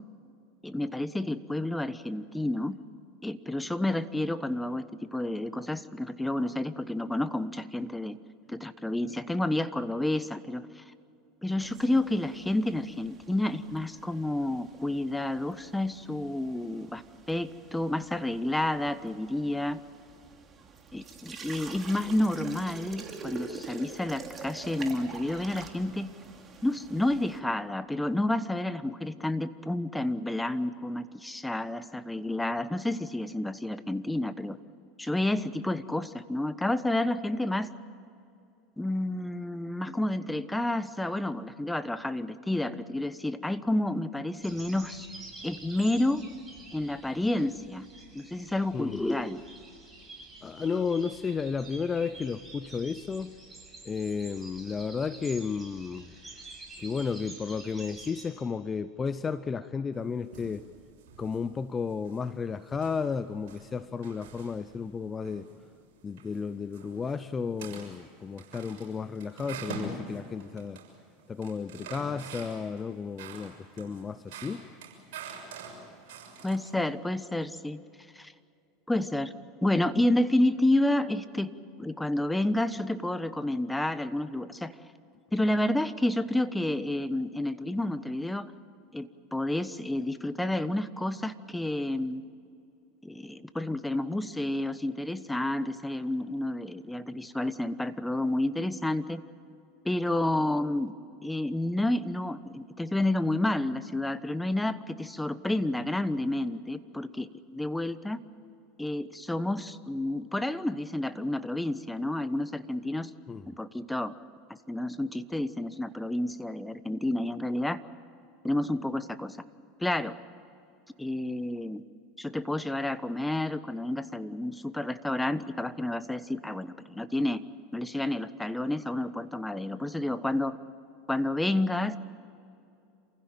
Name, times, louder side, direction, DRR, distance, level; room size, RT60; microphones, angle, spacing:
voice 1, 0.6-2.8 3.2-8.2 8.5-10.8 11.4-19.8 20.9-26.1 26.6-34.6 35.0-37.7 38.8-45.1 45.4-46.2 46.7-47.9 48.1-49.4 76.4-77.8 78.2-78.3 78.9-79.3 79.6-81.5 81.8-84.7 85.3-88.5 88.9-92.2 93.0-99.2 99.8-100.9 101.2-108.2 108.8-113.1 113.5-114.1 114.7-117.8 118.4-119.4 119.8-120.2 121.0-121.8 122.2-127.4 127.7-130.6 131.1-132.0, left 1 dB, 5° left, 13 dB, 1.1 m, -30 dB
sound 1, 11.6-27.4, right 5 dB, 30° right, 2.9 m, -47 dB
sound 2, 44.4-58.3, right 2 dB, 15° right, 7.9 m, -48 dB
voice 2, 48.7-49.0 50.4-53.3 53.8-56.1 56.8-60.6 61.2-65.5 66.0-70.8 71.3-74.6 113.3-113.5, left 5 dB, 25° left, 14 dB, 0.7 m, -33 dB
sound 3, 59.9-60.7 61.0-61.4 61.9-62.3 62.7-64.9 65.2-65.6 66.0-66.4 66.7-67.1 67.5-68.0 68.4-70.9 71.2-72.8 73.2-76.8, right 5 dB, 70° right, 6.9 m, -45 dB
28.0 x 16.0 x 9.0 m, 2.6 s
hypercardioid pair, 90°, 0 cm